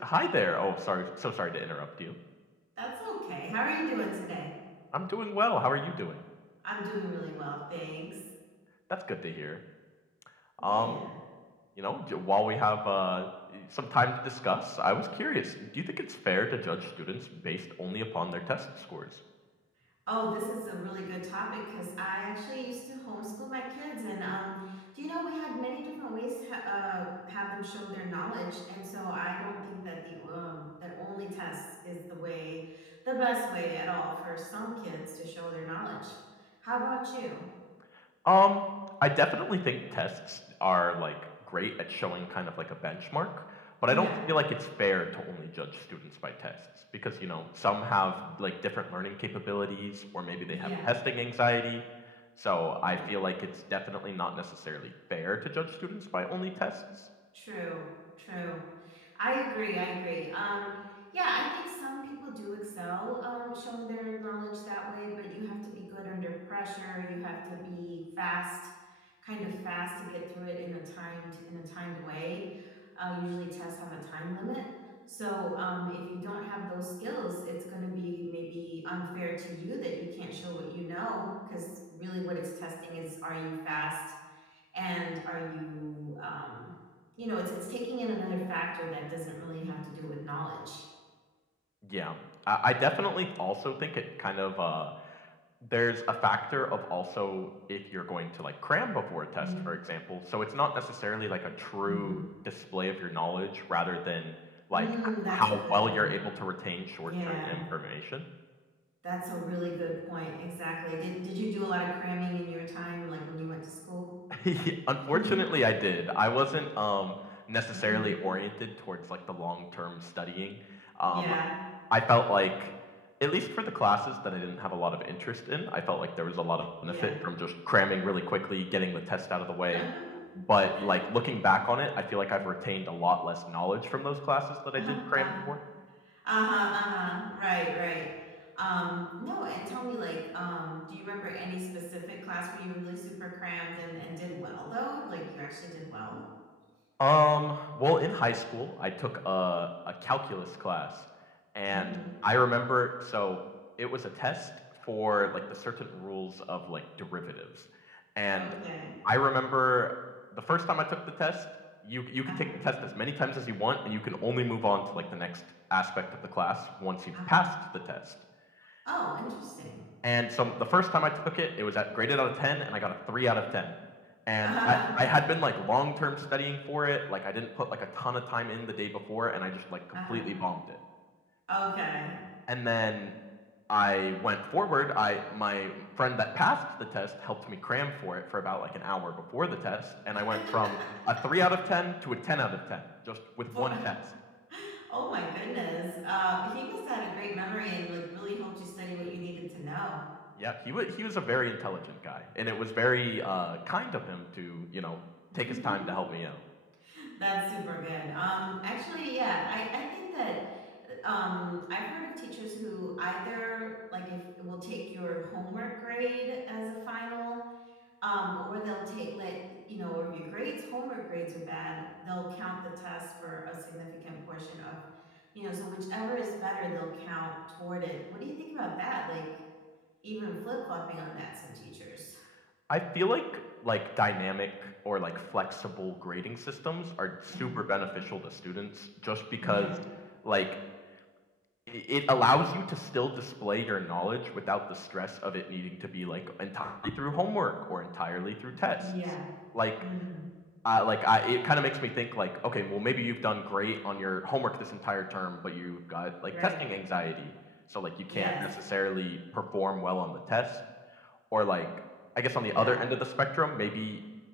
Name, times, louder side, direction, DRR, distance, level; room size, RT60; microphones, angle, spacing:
voice 1, 0.0-2.2 4.9-6.2 8.9-9.6 10.6-11.0 11.8-19.2 38.2-38.6 39.0-41.2 41.5-46.6 47.0-51.8 52.4-57.1 91.8-92.2 92.5-95.3 95.7-104.4 104.7-104.9 105.3-108.3 114.3-121.3 121.9-122.7 123.2-129.8 130.4-135.6 147.0-149.7 150.0-151.0 151.5-152.0 152.2-153.4 153.8-154.5 154.8-158.5 159.0-159.9 160.3-161.4 161.8-165.4 165.7-166.0 166.3-168.1 170.0-173.7 174.3-180.8 182.5-183.1 183.7-190.8 191.1-193.9 200.4-205.0 205.3-206.4 232.7-233.2 233.6-239.7 240.2-240.5 241.7-248.9 249.5-249.7 250.6-257.3 257.7-260.6 261.3-261.7 262.2-264.0, left 2 dB, 15° left, 8 dB, 0.4 m, -31 dB
voice 2, 2.8-4.5 6.6-8.2 10.7-11.1 20.1-31.6 31.8-36.2 36.6-37.5 43.9-44.3 50.5-50.9 52.8-53.1 57.3-57.9 58.2-68.5 69.2-74.7 75.1-81.6 81.9-84.0 84.5-86.7 87.2-90.8 99.4-99.7 101.8-102.2 104.7-106.2 107.0-107.7 109.0-114.1 115.1-115.4 117.7-118.1 121.0-121.5 126.8-127.1 129.7-130.2 130.8-130.9 134.8-135.3 136.1-146.3 151.7-152.2 158.3-158.9 162.3-162.5 167.1-167.4 168.8-169.8 174.4-174.9 179.9-180.3 181.5-182.2 190.1-190.9 193.5-193.9 194.5-200.0 205.3-205.9 206.8-217.4 218.0-219.4 219.7-224.8 225.3-229.3 230.0-232.3 237.3-237.6 239.4-239.8 248.8-249.3 249.8-250.3 256.3-256.6 258.1-258.4 262.5-262.8, right 1 dB, 75° right, -4 dB, 2.3 m, -36 dB
15.5 x 7.1 x 3.1 m, 1.5 s
head